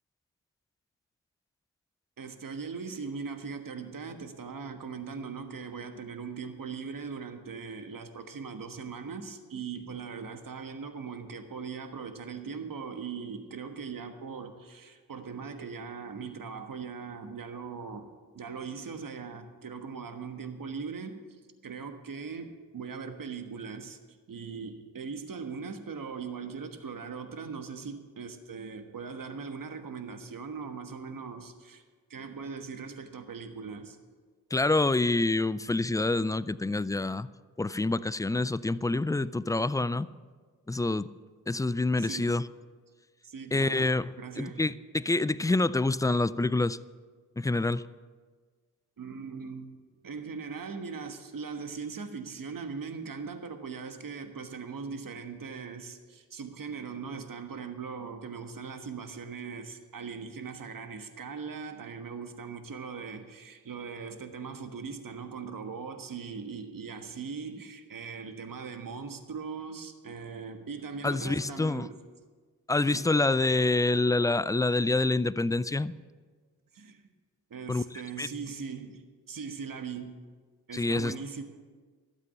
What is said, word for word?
Este, oye Luis, y mira, fíjate, ahorita te estaba comentando, ¿no? Que voy a tener un tiempo libre durante las próximas dos semanas y pues la verdad estaba viendo como en qué podía aprovechar el tiempo y creo que ya por, por tema de que ya mi trabajo ya, ya lo, ya lo hice, o sea, ya quiero como darme un tiempo libre, creo que voy a ver películas. Y he visto algunas, pero igual quiero explorar otras. No sé si este, puedas darme alguna recomendación o más o menos. ¿Qué me puedes decir respecto a películas? Claro, y felicidades, ¿no? Que tengas ya por fin vacaciones o tiempo libre de tu trabajo, ¿no? Eso, eso es bien Sí, merecido. sí, Eh, claro, ¿de gracias. qué, de qué, de qué género te gustan las películas en general? Mm, en general, mira, s- las de ciencia ficción a mí me encantan, pero pues ya ves que pues tenemos diferentes subgéneros, ¿no? Están, por ejemplo, que me gustan las invasiones alienígenas a gran escala, también me gusta mucho lo de, lo de este tema futurista, ¿no? Con robots y, y- y así, eh, el tema de monstruos, eh, y también ¿Has otras, también, visto, has visto la sí. de la, la, la del Día de la Independencia con Will Este, Smith? sí, sí, sí, sí la vi. Sí, Está esa es- buenísima.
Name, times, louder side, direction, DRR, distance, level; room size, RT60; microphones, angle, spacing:
voice 1, 2.2-18.1 18.3-21.3 21.6-24.0 24.3-31.8 32.1-34.0 39.2-39.3 42.0-42.4 43.2-44.6 49.0-49.8 50.0-72.0 72.9-73.1 76.7-77.0 77.5-79.0 79.3-80.2 80.7-81.4, right 5 dB, 50° right, 7 dB, 1.4 m, -40 dB
voice 2, 34.5-37.3 37.6-40.1 40.7-41.1 41.5-42.5 43.5-46.8 47.4-47.8 71.0-71.9 72.7-75.9 77.7-77.8 78.2-78.3 80.7-81.2, left 2 dB, 10° left, 17 dB, 0.3 m, -27 dB
12.5 x 8.1 x 7.0 m, 1.5 s
supercardioid pair, 40°, 41 cm